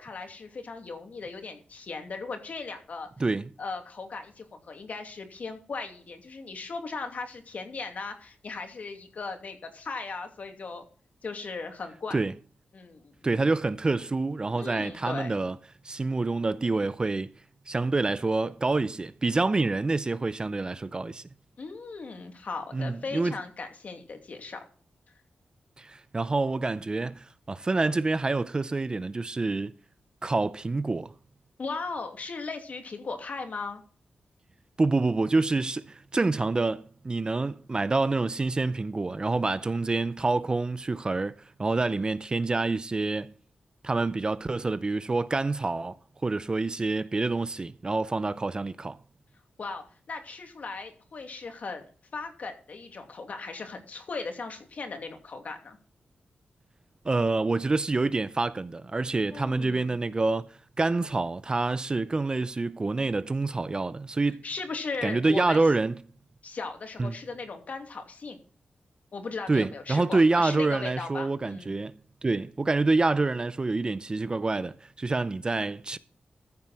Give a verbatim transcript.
看来是非常油腻的，有点甜的。如果这两个对呃口感一起混合，应该是偏怪异一点，就是你说不上它是甜点呢，你还是一个那个菜啊，所以就就是很怪。对，嗯对，它就很特殊，然后在嗯，他们对。的心目中的地位会相对来说高一些，比姜饼人那些会相对来说高一些。嗯，好的，嗯，因为非常感谢你的介绍。然后我感觉啊，芬兰这边还有特色一点的就是烤苹果。哇哦，是类似于苹果派吗？不不不不，就是是正常的，你能买到那种新鲜苹果，然后把中间掏空去核儿，然后在里面添加一些他们比较特色的，比如说甘草，或者说一些别的东西，然后放到烤箱里烤。哇哦，那吃出来会是很发梗的一种口感，还是很脆的，像薯片的那种口感呢？呃，我觉得是有一点发梗的，而且他们这边嗯，的那个甘草，它是更类似于国内的中草药的，所以是不感觉对是我们小亚洲人，小的时候吃嗯，的那种甘草杏？我不知道你有没对，有然后对吃过，不亚洲是那个人来说，我味道吧？嗯。感觉，对，我感觉对亚洲人来说有一点奇奇怪怪的，就像你在吃。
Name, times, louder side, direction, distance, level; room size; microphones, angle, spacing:
voice 1, 0.0-3.1 3.6-10.8 11.2-12.2 12.7-13.1 14.5-15.4 21.6-24.6 31.6-33.8 49.6-51.8 52.1-55.8 59.3-59.9 64.4-65.6 66.4-68.4 69.1-71.7, left 4 dB, 55° left, 2.7 m, -37 dB
voice 2, 3.2-3.5 12.1-12.3 13.2-15.6 15.8-17.3 17.7-21.2 22.7-23.3 25.8-29.7 30.2-31.1 34.8-43.3 43.8-46.0 46.2-49.0 57.0-64.4 65.0-66.0 67.0-67.2 69.5-76.0, right 3 dB, 30° right, 0.6 m, -27 dB
14.5 x 7.5 x 4.4 m
wide cardioid pair, 110°, 3 cm